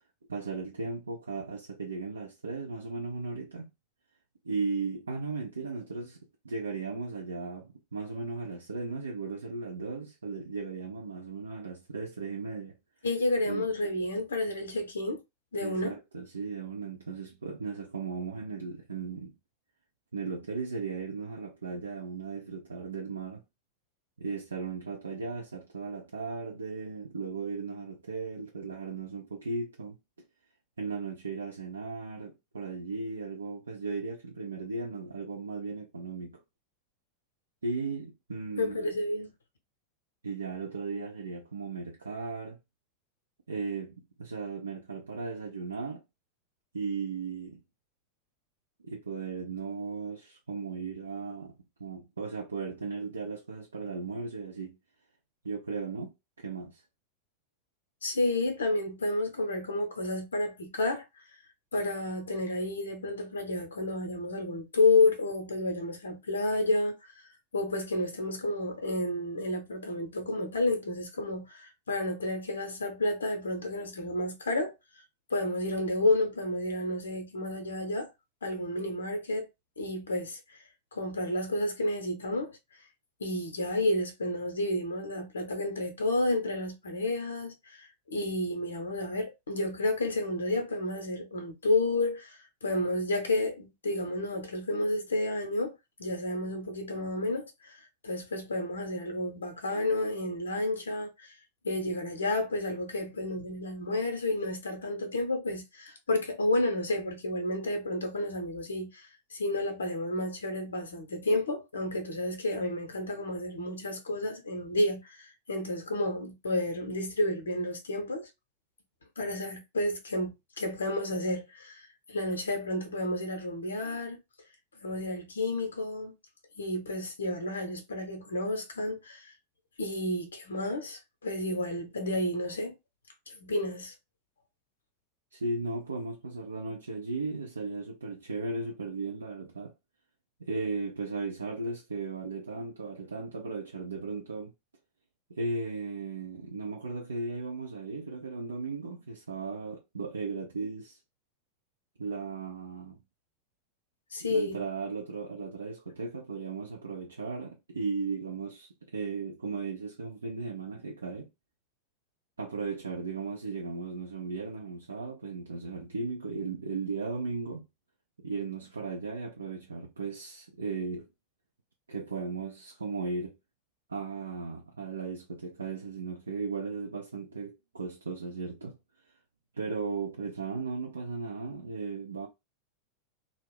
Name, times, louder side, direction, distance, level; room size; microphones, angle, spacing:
voice 1, 0.3-3.7 4.4-6.2 6.4-12.7 13.5-13.6 15.6-19.3 20.1-23.4 24.2-30.0 30.8-36.4 37.6-38.9 40.2-42.6 43.5-46.0 46.7-47.6 48.8-54.8 55.4-56.8 135.3-139.7 140.4-144.5 145.3-151.0 152.0-153.0 154.3-161.3 162.4-167.6 168.2-171.1 171.9-173.4 173.9-178.8 179.5-182.3, right 4 dB, 75° right, 0.4 m, -36 dB
voice 2, 13.0-15.2 15.5-15.9 38.6-39.3 58.0-61.0 61.7-67.0 67.5-74.7 75.3-78.1 78.4-79.5 79.8-80.4 80.9-82.6 83.2-101.3 101.6-118.3 119.2-124.2 124.7-126.1 126.6-129.3 129.8-132.7 133.3-133.9 154.1-154.6, left 2 dB, 70° left, 0.7 m, -31 dB
2.4 x 2.0 x 3.1 m
figure-of-eight pair, 90°, 0 cm